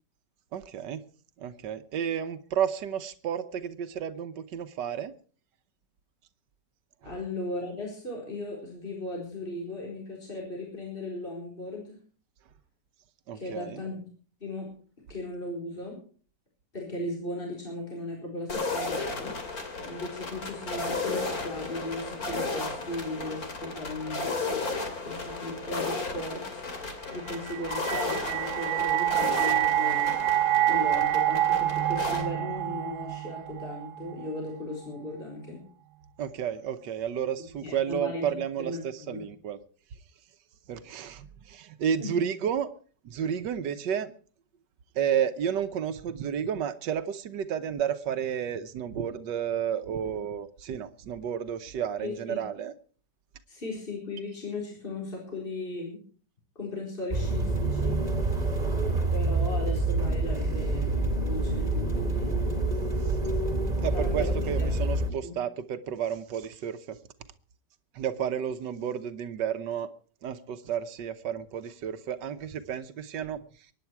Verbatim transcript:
Ok, ok. E un prossimo sport che ti piacerebbe un pochino fare? Allora, adesso io vivo a Zurigo e mi piacerebbe riprendere il longboard, che Ok. è da tantissimo che non lo uso, perché a Lisbona diciamo che non è proprio la stessa cosa. Invece qui ci sono un sacco di spiagge, un sacco di posti dove si può fare un, questa tipologia di sport. Di conseguenza diciamo che vorrei riprendere il, il longboard, anche perché quest'inverno non ho sciato tanto, io vado con lo snowboard anche. Ok, ok, allora su E non quello vale parliamo la niente. stessa lingua. Per- E Zurigo? Zurigo invece, eh, io non conosco Zurigo, ma c'è la possibilità di andare a fare snowboard eh, o... Sì, no, snowboard o sciare in Sì, sì. generale? Sì, sì, qui vicino ci sono un sacco di comprensori sciistici, però adesso ormai la neve non c'è più, quindi È per sarà quello questo che che mi sono piace di più. spostato per provare un po' di surf. Da fare lo snowboard d'inverno a spostarsi a fare un po' di surf, anche se penso che siano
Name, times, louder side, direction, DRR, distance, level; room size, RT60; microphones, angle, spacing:
voice 1, 0.5-1.0 1.4-5.1 7.0-7.1 13.3-13.8 36.2-39.6 40.7-42.7 43.0-44.1 44.9-52.7 63.8-67.0 67.9-69.9 70.2-73.4, right 8 dB, 90° right, 10 dB, 1.6 m, -31 dB
voice 2, 7.0-12.0 13.3-14.0 14.4-14.7 15.1-16.0 16.7-19.4 19.9-24.3 25.0-26.6 27.1-30.1 30.7-35.6 37.6-39.2 42.0-42.2 52.0-52.4 53.5-56.0 56.5-58.0 59.1-60.9 61.2-62.4 63.9-64.7 65.2-65.3, left 2 dB, 30° left, -2 dB, 4.7 m, -37 dB
sound 1, 18.5-32.2, left 3 dB, 60° left, 3.1 m, -34 dB
sound 2, 27.3-34.4, right 13 dB, 70° right, 1.4 m, -27 dB
sound 3, 57.1-65.1, right 2 dB, 25° right, 2.3 m, -27 dB
24.0 x 9.9 x 4.6 m, 0.42 s
omnidirectional pair, 1.8 m